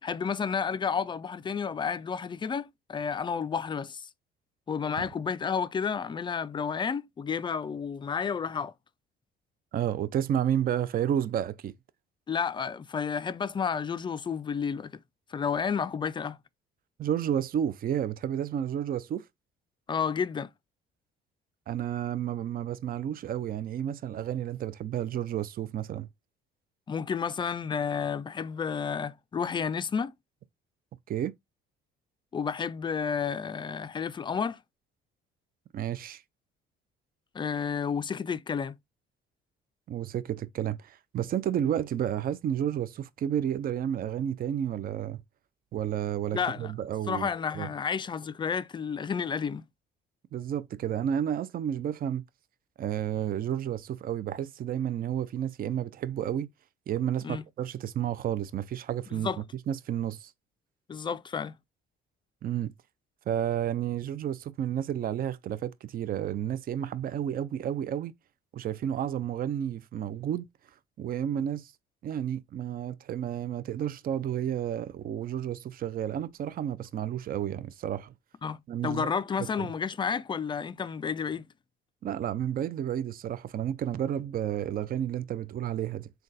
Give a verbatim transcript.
احب مثلا ان انا ارجع اقعد على البحر تاني وابقى قاعد لوحدي كده، آه، انا والبحر بس، ويبقى معايا كوبايه قهوه كده اعملها بروقان وجايبها ومعايا واروح اقعد. اه، وتسمع مين بقى؟ فيروز بقى اكيد. لا آه، فاحب اسمع جورج وسوف بالليل بقى كده في الروقان مع كوبايه القهوه. جورج وسوف؟ يا بتحب تسمع جورج وسوف؟ اه جدا. انا ما, ما بسمعلوش قوي. يعني ايه مثلا الاغاني اللي انت بتحبها لجورج وسوف مثلا؟ ممكن مثلا آه، بحب آه، روحي يا نسمه، اوكي. وبحب آه، حلف القمر، ماشي. آه، وسكت الكلام. وسكت الكلام. بس انت دلوقتي بقى حاسس ان جورج وسوف كبر يقدر يعمل اغاني تاني، ولا ولا ولا لا كبر لا بقى الصراحه انا وخلاص؟ عايش على الذكريات الاغاني القديمه. بالظبط كده. انا انا اصلا مش بفهم آه جورج وسوف قوي. بحس دايما ان هو في ناس يا اما بتحبه قوي، يا اما ناس ما امم بتقدرش تسمعه خالص. مفيش حاجه في الن... بالظبط. مفيش ناس في النص. بالظبط فعلا. امم فيعني جورج وسوف من الناس اللي عليها اختلافات كتيره. الناس يا اما حباه قوي قوي قوي قوي وشايفينه اعظم مغني في- موجود، ويا اما ناس يعني ما تح... ما, ما تقدرش تقعد وهي وجورج وسوف شغال. انا بصراحه ما بسمعلوش قوي يعني الصراحه. اه أنا مش طب زي جربت مثلا وما جاش معاك، ولا انت من بعيد لبعيد؟ لا لا، من بعيد لبعيد الصراحه. فانا ممكن اجرب آه، الاغاني اللي انت بتقول عليها دي.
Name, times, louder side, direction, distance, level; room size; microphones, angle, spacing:
voice 1, 0.0-4.1 4.7-8.7 12.3-14.9 15.3-16.4 19.9-20.5 26.9-30.1 32.3-34.6 37.3-38.7 46.3-46.7 47.1-49.6 57.2-57.4 59.1-59.4 60.9-61.6 78.4-81.5, left 6 dB, 25° left, 0.3 m, -31 dB
voice 2, 9.7-11.7 17.0-19.3 21.7-26.1 31.1-31.3 35.7-36.2 39.9-45.2 45.7-47.3 47.5-47.7 50.3-52.2 52.8-56.5 56.9-60.3 62.4-62.7 63.3-68.1 68.5-70.5 71.0-71.7 72.0-78.1 78.7-79.1 79.4-79.7 82.0-86.1, right 10 dB, 45° right, 0.4 m, -31 dB
3.8 x 2.3 x 3.8 m
cardioid pair, 85°, 21 cm